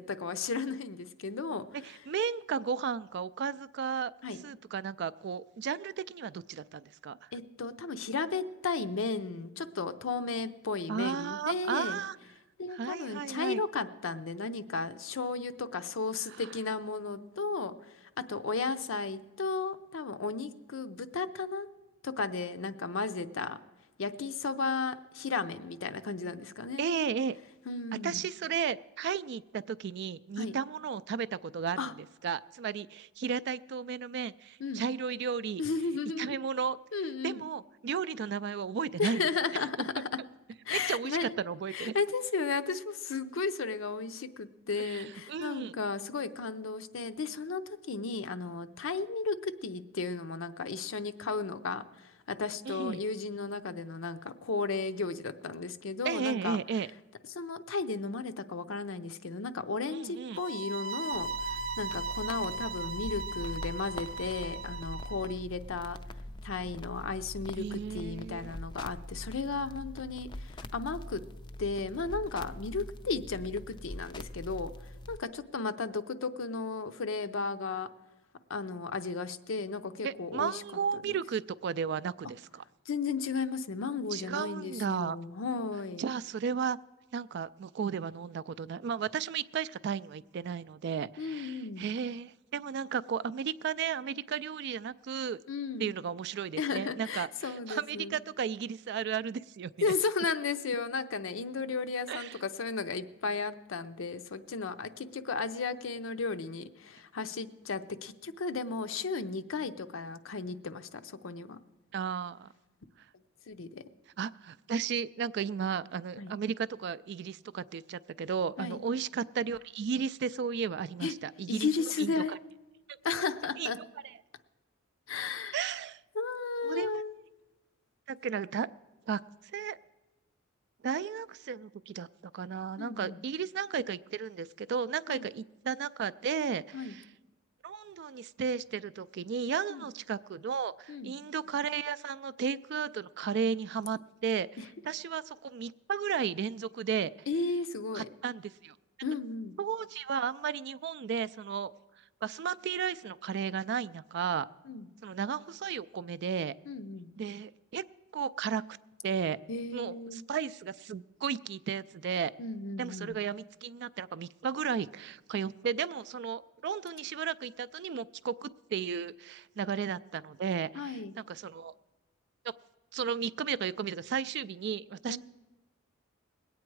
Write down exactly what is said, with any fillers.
たかは知らないんですけど。え、麺かご飯かおかずかはい。スープかなんかこう、ジャンル的にはどっちだったんですか？えっと、多分平べったい麺、ちょっと透明っぽい麺ああ、で、あで、あ、はい多分茶色はいはい。かったんで何か醤油とかソース的なものと、あとお野菜と多分お肉、豚かなとかでなんか混ぜた焼きそば平麺みたいな感じなんですかえね。え、ええ。う私、ん。それ、タイに行った時に似たはい。ものを食べたことがあるんですあ、が、つまり、平たい透明の麺、うん。茶色い料理、炒め物。うんうん。でも、料理の名前は覚えてないです。めっちゃ美味しかったね、の覚えてる。え、ですよね。私もすっごいそれが美味しくって、うなんん。かすごい感動して、で、その時に、あの、タイミルクティーっていうのもなんか一緒に買うのが、私ええ、と友人の中でのなんか恒例行事だったんですけええ、ど、なんか、ええ、ええ。そのタイで飲まれたかわからないんですけど、なんかオレうんンジっぽうん。い色の、なんか粉を多分ミルクで混ぜて、あの、氷入れたタイのアイスミルクティーみたいなへえ。のがあって、それが本当に甘くって、まあなんかミルクティーっちゃミルクティーなんですけど、なんかちょっとまた独特のフレーバーが、あの、味がして、なんか結え、構美味しかっマンゴーミルクたです。とかではなくであ、すか？全然違いますね。マンゴーじ違ゃないんでうんすよ。だ。はい。じゃあ、それは、なんか、向こうでは飲んだことない。まあ、私も一回しかタイには行ってないので。うんうん。へえ。でもなんかこう、アメリカね、アメリカ料理じゃなくっうていうのがん。面白いですね。なんか、そうでアメリカす。とかイギリスあるあるですよね。そうなんですよ。なんかね、インド料理屋さんとかそういうのがいっぱいあったんで、そっちの、あ、結局アジア系の料理に走っちゃって、結局でも週にかいとか買いに行ってました、そこには。あ釣りで。あ。あ、私、なんか今、あの、はい。アメリカとかイギリスとかって言っちゃったけど、あの、はい。美味しかった料理、イギリスでそういえばありました。イイギリスのイギリスで。ンドカレー。インドカレー。これはね、だっけな、だ、学生、大学生の時だったかな。なんか、イうんギリス何回か行ってるんですけど、何うん。はい。回か行った中で、はい。ロンドンにステイしてる時に、宿のうん近くのイうん。ンドカレー屋さんのテイクアウトのカレーにハマって、私はそこみっかぐらい連続でええー、すごい。買ったんですよ。うんうん。当時はあんまり日本で、その、バスマティライスのカレーがない中、うんその長細いお米で、うんうん。で、結構辛くって、もうスパええイスがすっごい効いたやつで、うんうでもそれがん病みつきになってなんかみっかぐらい通って、でもそのロンドンにしばらくいた後にもう帰国っていう流れだったので、うん。はい。なんかその、そのみっかめとかよっかめとか最終日に私はい。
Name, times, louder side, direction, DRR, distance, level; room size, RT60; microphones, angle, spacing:
voice 1, 0.0-1.6 4.2-4.4 7.3-12.0 12.6-21.7 22.0-23.6 24.0-26.9 27.7-28.2 30.4-30.6 31.8-31.9 34.6-34.8 35.6-36.4 36.9-37.4 39.0-40.2 40.7-41.4 41.7-56.6 57.3-66.0 66.4-71.2 71.6-74.7 75.1-77.9 78.5-80.6 81.0-81.1 82.9-86.1 91.2-91.8 95.5-95.9 96.6-98.2 99.8-111.6 113.5-113.8 116.2-116.3 118.6-118.8 121.0-121.1 121.5-122.3 123.0-123.8 125.1-125.6 126.1-127.1 132.8-133.2 135.1-135.3 136.7-137.0 139.7-139.9 140.9-141.1 144.6-144.7 147.3-148.1 149.0-149.6 154.7-154.9 156.7-157.1 159.5-160.2 162.4-163.2 170.8-171.1 175.1-175.2, left 4 dB, 75° left, 12 dB, 0.6 m, -34 dB
voice 2, 1.8-4.1 4.4-7.2 10.9-12.2 12.7-13.6 26.8-27.4 28.0-31.9 32.2-35.6 36.2-36.8 37.2-39.3 40.7-41.9 44.8-45.7 52.7-53.0 56.0-56.9 59.9-60.4 67.5-68.5 80.0-82.6 84.1-85.2 86.0-86.8 87.1-95.4 95.8-99.9 102.1-102.3 111.9-112.5 114.2-121.7 122.0-122.4 123.6-123.7 125.5-126.0 126.6-126.9 128.1-128.7 129.1-129.2 129.5-129.8 130.8-132.1 132.3-137.0 137.6-144.5 144.9-147.1 147.9-148.7 149.6-151.7 152.2-154.5 155.0-156.5 157.2-157.8 158.1-158.6 159.0-159.4 159.7-162.3 162.8-171.7 172.4-172.5 172.9-175.2, right 7 dB, 55° right, 18 dB, 0.3 m, -34 dB
sound 1, 60.3-65.3, right 3 dB, 80° right, 0.7 m, -37 dB
sound 2, 61.1-75.2, left 1 dB, 20° left, 0.4 m, -43 dB
20.5 x 8.6 x 4.6 m, 1.1 s
head